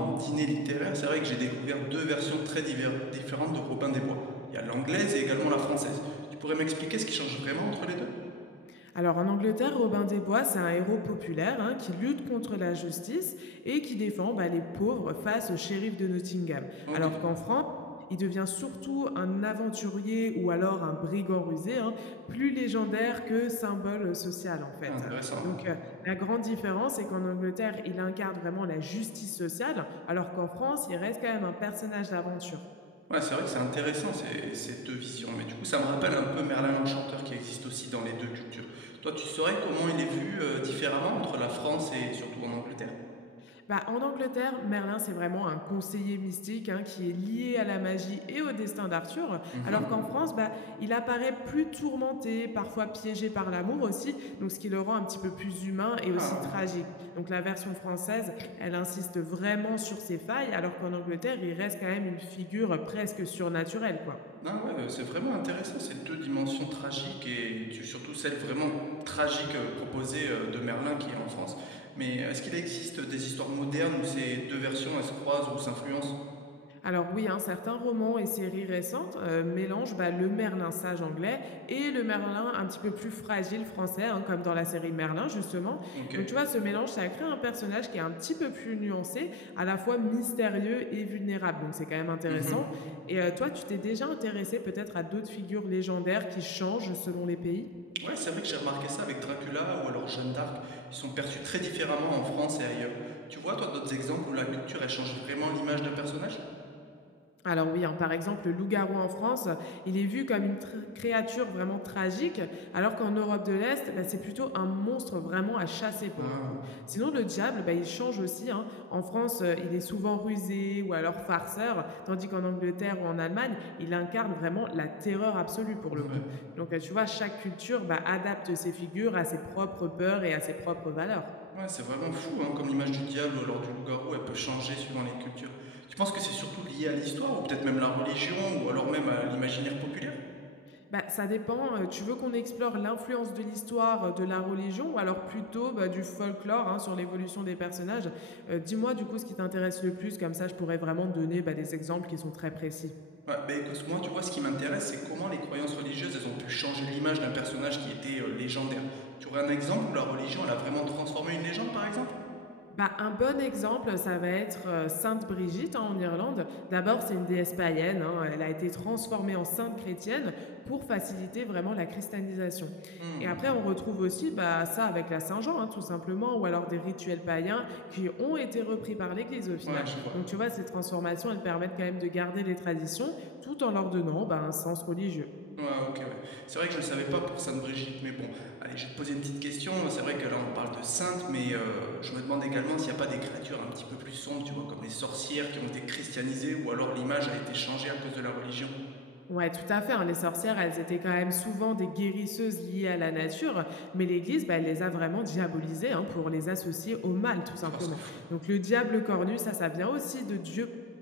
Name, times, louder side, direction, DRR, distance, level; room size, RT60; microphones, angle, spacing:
voice 1, 0.0-8.1 16.8-17.2 24.9-25.5 33.1-42.9 49.5-49.9 56.1-56.4 64.4-68.7 69.1-76.1 85.9-86.3 92.3-92.6 98.0-106.4 116.2-116.6 125.9-126.2 131.5-140.2 153.3-162.1 173.0-173.4 179.6-180.2 185.6-198.7 207.7-208.2, right 1 dB, 90° right, 3 dB, 1.6 m, -33 dB
voice 2, 8.7-17.6 18.1-25.1 25.4-25.8 26.0-32.6 43.7-56.8 57.2-64.2 76.8-92.7 93.1-97.7 107.4-126.2 126.6-129.3 129.6-131.2 140.9-152.9 162.7-179.9 180.1-185.3 199.3-210.7, left 4 dB, 80° left, 9 dB, 0.5 m, -31 dB
15.5 x 6.9 x 7.7 m, 2.4 s
head